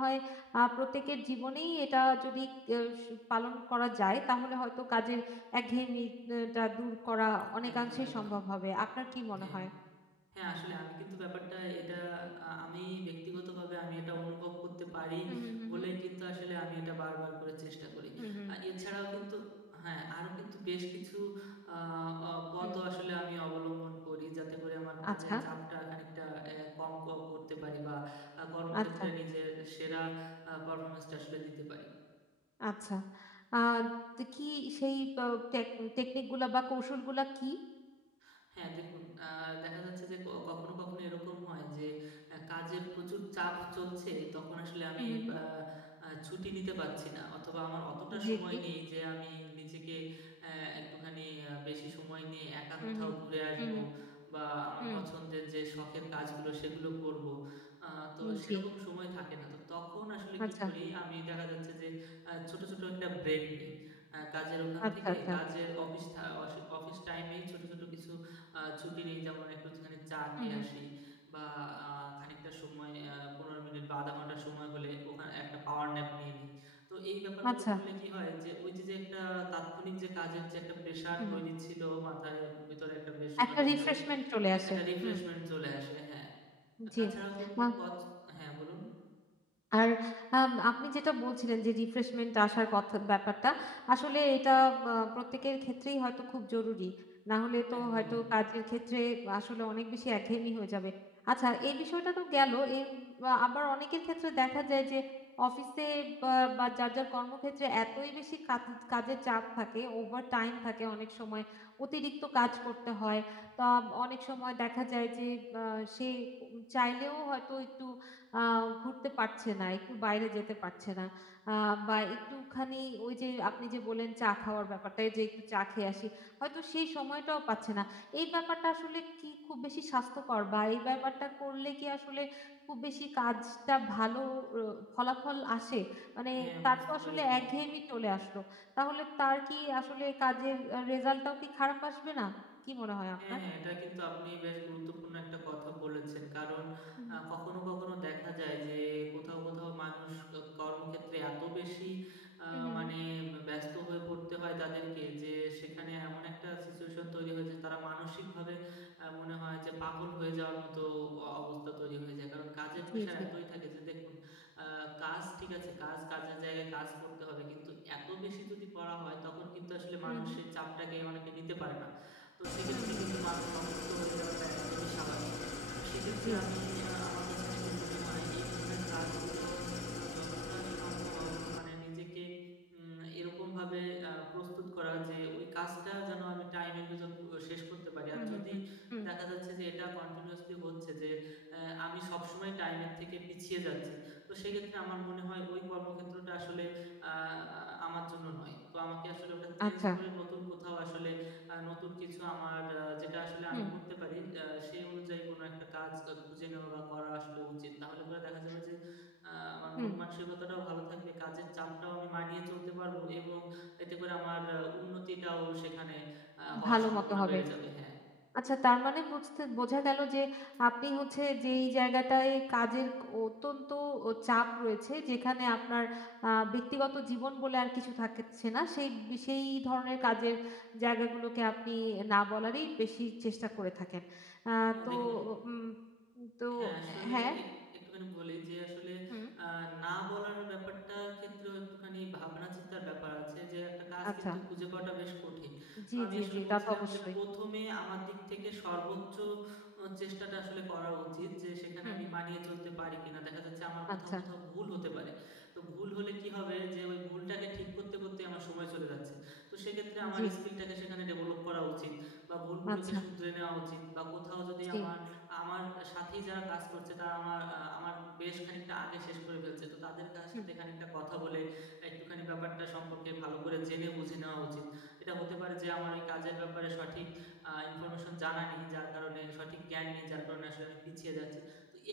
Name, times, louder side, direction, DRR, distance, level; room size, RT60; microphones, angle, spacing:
voice 1, 0.0-9.7 15.3-15.9 18.2-18.6 22.6-22.8 25.0-25.4 28.7-29.1 32.6-33.9 34.2-37.6 45.0-45.4 48.1-48.6 52.8-53.1 53.6-53.8 54.8-55.0 58.2-58.6 60.4-60.7 64.8-65.4 70.4-70.7 77.4-77.8 81.2-81.4 83.4-85.2 86.8-87.1 87.6-87.7 89.7-96.9 97.3-100.9 101.3-105.0 105.4-142.3 142.7-143.4 147.0-147.2 152.5-152.9 162.9-163.3 170.1-170.4 172.6-173.2 176.1-176.4 188.1-188.6 188.9-189.1 199.6-200.0 203.5-203.8 209.8-210.0 216.6-217.4 218.3-228.1 228.4-235.7 236.2-237.4 239.1-239.3 244.0-244.4 245.8-247.2 251.8-252.1 253.9-254.2 260.0-260.3 262.7-263.0 264.7-264.9 270.3-270.5, left 1 dB, 15° left, 6 dB, 1.1 m, -35 dB
voice 2, 7.6-8.4 9.3-9.6 10.3-19.4 19.7-31.9 38.2-83.9 84.6-86.3 87.0-87.5 87.8-87.9 88.2-88.8 97.7-98.2 136.3-137.5 143.2-182.3 182.7-217.9 234.7-235.3 236.5-237.4 237.9-281.9, right 2 dB, 75° right, 0 dB, 6.0 m, -42 dB
Idling, 172.4-181.6, left 2 dB, 30° left, 1.7 m, -41 dB
29.5 x 13.5 x 7.6 m, 1.4 s
head